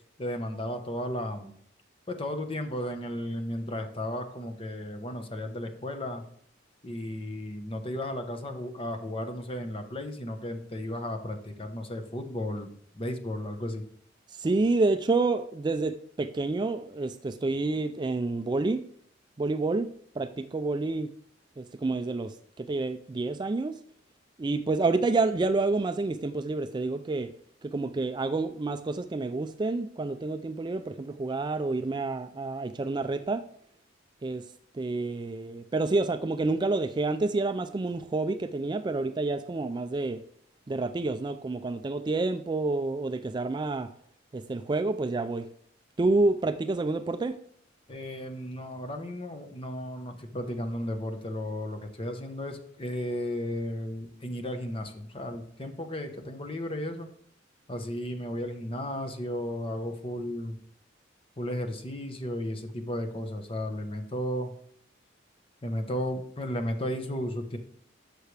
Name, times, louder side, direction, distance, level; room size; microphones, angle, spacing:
voice 1, 0.2-1.5 2.1-6.2 6.8-13.8 47.9-57.1 57.7-60.6 61.4-64.5 65.6-67.6, left 1 dB, 30° left, 1.0 m, -34 dB
voice 2, 14.3-18.8 19.4-21.1 21.6-23.8 24.4-27.3 27.6-33.5 34.2-34.5 34.7-40.2 40.7-43.9 44.3-45.5 46.0-47.4, right 3 dB, 25° right, 0.3 m, -28 dB
12.5 x 6.7 x 3.3 m
head